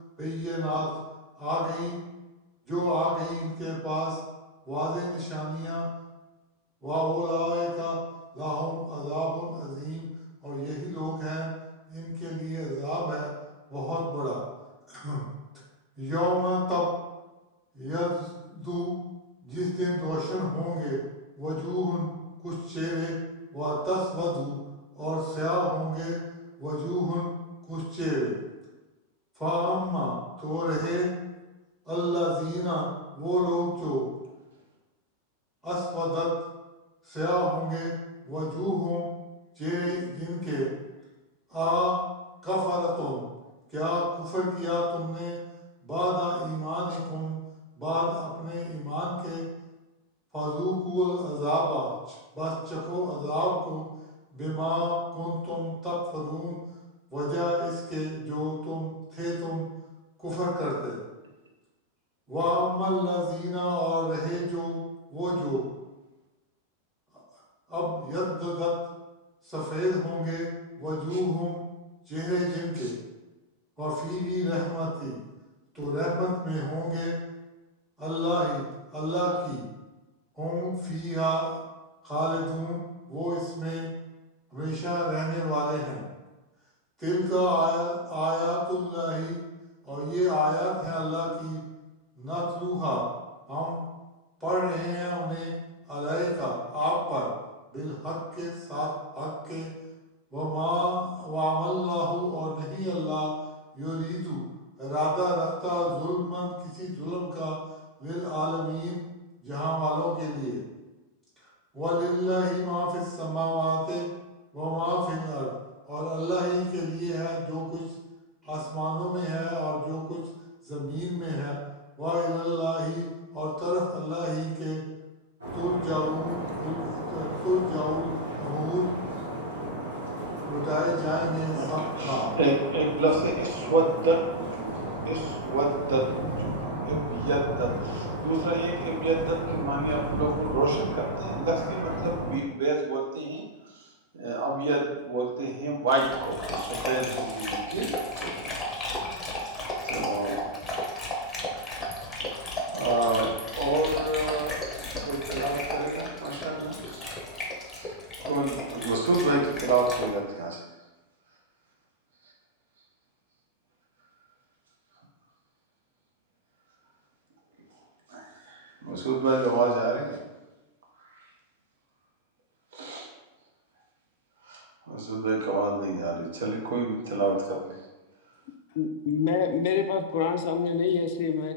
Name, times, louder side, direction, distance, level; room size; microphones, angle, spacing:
voice 1, 0.2-0.9 1.4-2.0 2.7-4.2 4.6-5.9 6.8-8.0 8.3-10.1 10.4-11.5 11.9-13.3 13.7-14.4 14.9-15.2 16.0-16.9 17.7-19.0 19.4-21.0 21.4-22.1 22.4-23.2 23.5-24.6 24.9-26.2 26.6-27.3 27.6-28.4 29.4-31.1 31.9-32.9 33.1-34.1 35.6-36.3 37.0-38.0 38.2-39.1 39.6-40.7 41.5-42.0 42.4-43.3 43.7-45.4 45.8-47.4 47.8-49.5 50.3-53.8 54.3-56.6 57.1-59.7 60.2-61.0 62.3-64.8 65.1-65.7 67.7-68.7 69.4-71.7 72.1-73.0 73.8-75.2 75.7-77.2 78.0-78.6 78.9-79.6 80.4-81.6 82.0-82.8 83.1-83.9 84.5-86.1 87.0-89.4 89.8-91.6 92.2-93.1 93.5-93.8 94.4-95.6 95.9-97.3 97.7-99.7 100.3-103.3 103.7-104.4 104.8-107.6 108.0-109.0 109.4-110.6 111.7-114.1 114.5-115.5 115.9-117.9 118.4-120.3 120.6-121.6 122.0-124.8 125.5-128.9 130.5-132.4 133.6-134.0, equal, 15° right, 1.3 m, -29 dB
sound 1, 125.4-142.4, right 1 dB, 75° right, 1.3 m, -33 dB
voice 2, 131.5-143.4 144.1-148.6 149.0-149.3 149.8-150.6 152.7-153.3 153.5-154.6 155.0-157.2 157.7-157.9 158.2-160.6 168.1-170.2 172.7-173.1 174.5-177.7, right 2 dB, 60° right, 0.6 m, -28 dB
Dog, 145.9-160.1, left 1 dB, 15° left, 0.7 m, -34 dB
voice 3, 178.7-181.5, left 6 dB, 50° left, 0.3 m, -26 dB
2.9 x 2.9 x 2.7 m
figure-of-eight pair, 90°, 0 cm